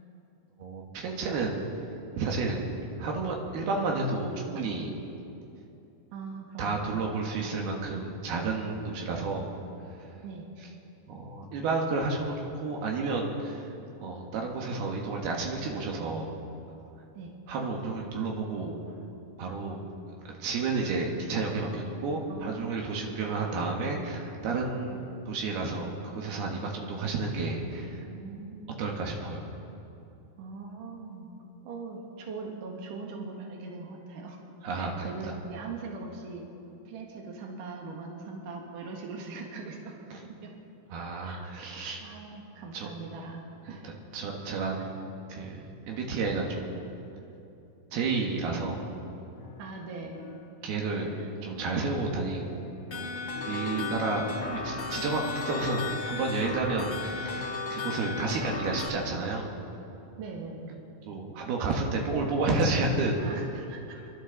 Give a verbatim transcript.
어, 피렌체는 사실 하루만, 일 박만 해도 충분히 아, 다 그런가요? 둘러볼 수 있을 만큼 작은 도시라서, 네. 어, 일 박을 하셔도 좋고, 아니면, 어, 다른 곳에서 이동할 때 아침 일찍 오셔서 네. 하루 온종일 둘러보고, 바로, 짐은 이제 기차역에 맡겨두고, 하루 아, 종일 도시 구경을 한 다음에, 다른 도시에 가서 그곳에서 한 이 박 정도 하시는 게 음, 어떨까 싶어요. 아, 어, 좋은, 너무 좋은 정보를 알게 된 것 같아요. 하하, 저는 아닙니다. 그게 아무 생각 없이 피렌체도 삼 박, 로마도 삼 박, 뭐 이런 식으로 생각하고 있었거든요. 아, 아, 저, 감사합니다. 아닙니다. 저, 제가 그 엠비티아이가 좀 제이라서 아, 네. 계획을 좀 잘 세우고 다니, 우리나라 지- 지정학 특성상 한번 여행 가면 그곳을 다시 가기가 쉽지 않잖아요. 네네. 또 한번 갔을 때 뽕을 뽑아야지 하는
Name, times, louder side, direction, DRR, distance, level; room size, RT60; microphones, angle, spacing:
voice 1, 0.6-1.6 2.2-2.6 3.0-4.9 6.6-9.5 9.9-10.2 11.1-13.7 14.0-16.4 17.5-18.8 19.4-19.8 20.4-25.0 25.3-28.1 28.8-29.5 34.6-35.4 40.9-42.0 42.7-42.9 43.7-43.8 44.1-44.8 45.3-46.8 47.9-48.9 50.6-51.1 51.4-53.1 53.4-59.5 61.1-63.2, right 3 dB, 85° right, 0 dB, 3.5 m, -31 dB
voice 2, 6.1-7.0 10.2-10.5 17.1-17.4 22.3-22.8 23.2-23.5 24.9-25.1 28.0-28.7 30.4-31.3 31.6-34.4 34.8-36.5 36.9-40.5 41.2-41.4 41.7-43.9 44.7-44.9 49.6-50.2 51.2-51.3 53.7-54.2 60.2-60.8 63.2-64.1, right 4 dB, 65° right, 0 dB, 3.1 m, -41 dB
sound 1, 48.5-49.9 50.1-55.4, left 9 dB, 80° left, 2.4 m, -47 dB
sound 2, 52.9-58.9, left 4 dB, 55° left, 1.6 m, -35 dB
29.0 x 12.0 x 4.0 m, 2.8 s
omnidirectional pair, 4.4 m